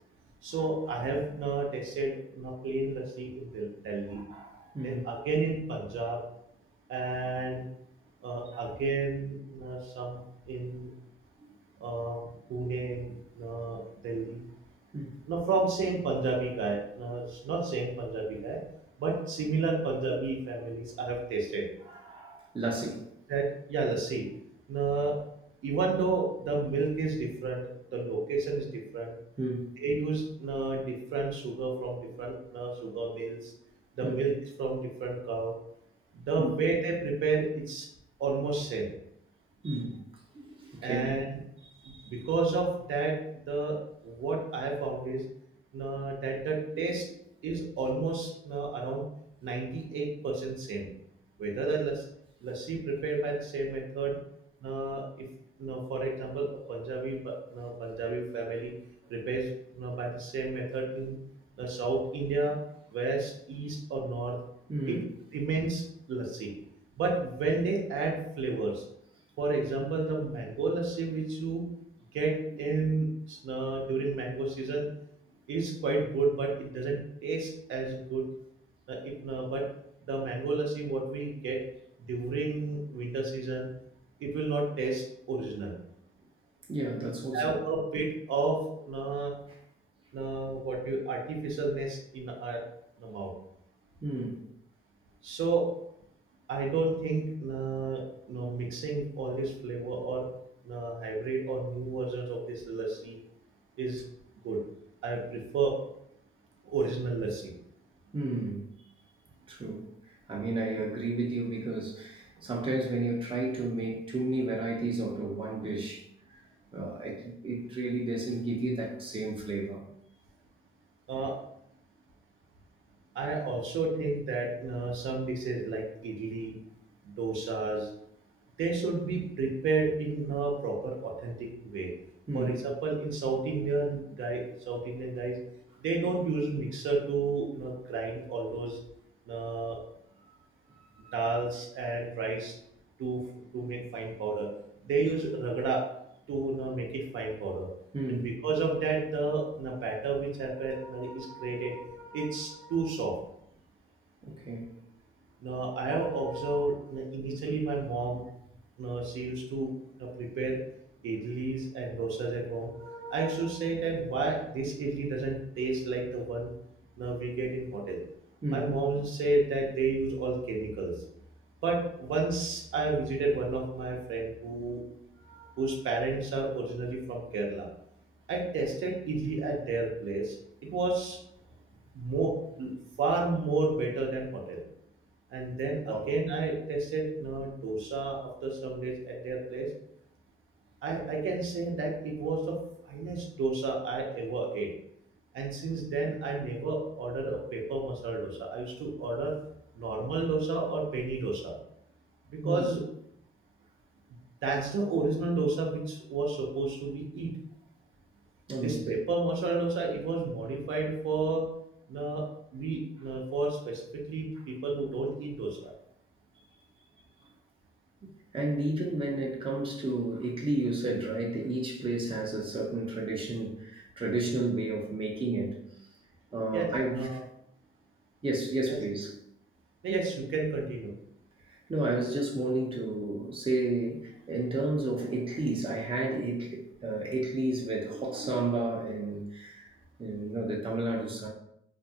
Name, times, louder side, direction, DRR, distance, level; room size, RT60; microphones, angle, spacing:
voice 1, 0.4-4.2 4.8-6.2 6.9-7.6 8.2-10.9 11.8-12.2 12.5-14.5 15.3-18.6 19.0-21.6 23.3-24.2 24.7-25.2 25.6-27.6 27.9-28.7 28.9-29.1 29.8-33.5 34.0-34.3 34.6-35.5 36.1-37.9 38.2-38.9 39.6-39.8 40.8-41.4 41.8-43.1 43.5-43.8 44.0-45.2 45.7-47.1 47.4-49.0 49.4-50.9 51.4-52.0 52.4-54.2 54.6-55.0 55.6-58.7 59.1-59.5 59.8-61.2 61.6-62.6 62.9-64.4 64.9-65.0 65.3-66.5 67.0-68.8 69.4-71.6 72.1-74.9 75.5-78.2 78.9-79.6 80.1-81.6 82.1-83.7 84.2-85.7 87.3-88.6 88.9-89.3 90.1-92.6 93.0-93.3 95.2-95.7 96.5-98.0 98.3-100.2 100.7-103.2 103.8-104.0 104.4-104.6 105.0-105.7 106.6-107.5 121.1-121.3 123.1-126.6 127.2-127.9 128.6-131.9 132.3-134.4 134.7-135.4 135.8-138.8 139.3-139.8 141.1-142.5 143.0-143.2 143.5-144.5 144.9-145.8 146.3-147.7 148.1-153.1 155.4-158.2 158.8-159.7 160.0-160.6 161.0-166.5 167.0-168.0 168.5-170.9 171.6-174.8 175.3-177.7 178.3-180.4 180.6-181.2 181.9-182.3 182.6-182.7 183.0-184.6 185.3-189.7 190.8-192.6 192.9-194.7 195.3-199.3 199.8-201.5 202.4-202.8 204.4-207.3 208.6-211.4 211.9-212.2 212.5-215.6 226.5-226.7 226.9-227.2 228.7-228.8 229.8-230.9, right 3 dB, 75° right, 0 dB, 0.6 m, -32 dB
voice 2, 4.1-5.0 8.5-8.6 14.9-15.1 21.9-23.0 29.4-29.7 34.0-34.1 36.4-36.5 39.6-40.0 40.3-41.0 46.7-46.8 64.7-65.0 86.7-87.4 94.0-94.4 108.1-108.6 109.5-109.8 110.3-116.0 116.7-119.8 132.3-132.5 141.0-141.2 147.9-148.2 154.2-154.7 168.4-168.6 185.9-186.1 202.4-202.7 208.5-209.0 218.0-225.6 226.3-227.0 228.2-229.2 231.7-239.7 240.0-241.3, right 2 dB, 25° right, -1 dB, 0.6 m, -32 dB
2.5 x 2.2 x 2.7 m, 0.73 s
cardioid pair, 95°, 21 cm